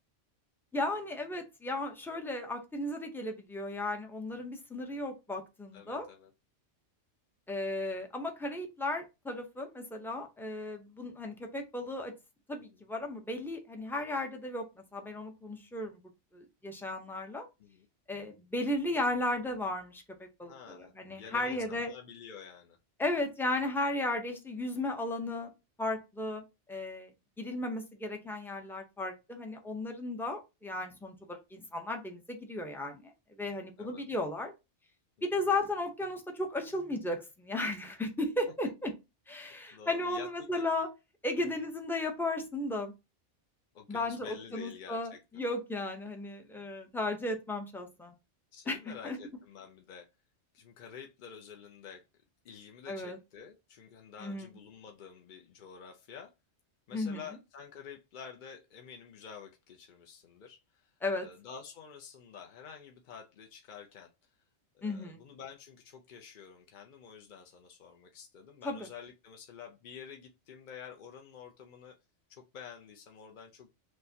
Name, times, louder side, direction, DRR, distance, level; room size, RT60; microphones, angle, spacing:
voice 1, 0.7-6.1 7.5-12.1 12.5-14.6 14.9-16.0 16.3-17.5 18.1-21.9 23.0-25.5 25.8-27.1 27.4-33.1 33.4-34.5 35.2-38.9 39.3-40.9 41.2-42.9 43.9-48.1 48.7-48.8 49.0-49.2 52.9-53.2 54.2-54.6 56.9-57.2 61.0-61.3 64.8-65.2 68.6-68.8, left 2 dB, 5° left, 3 dB, 0.4 m, -35 dB
voice 2, 5.7-6.3 12.7-12.8 17.6-17.9 20.5-22.8 33.8-34.0 39.7-40.3 40.5-40.6 41.4-41.6 43.7-45.2 48.5-50.1 50.5-52.0 52.4-56.3 56.9-64.1 64.7-72.0 72.3-73.7, left 7 dB, 55° left, 2 dB, 0.6 m, -49 dB
6.2 x 2.1 x 2.7 m, 0.25 s
omnidirectional pair, 1.2 m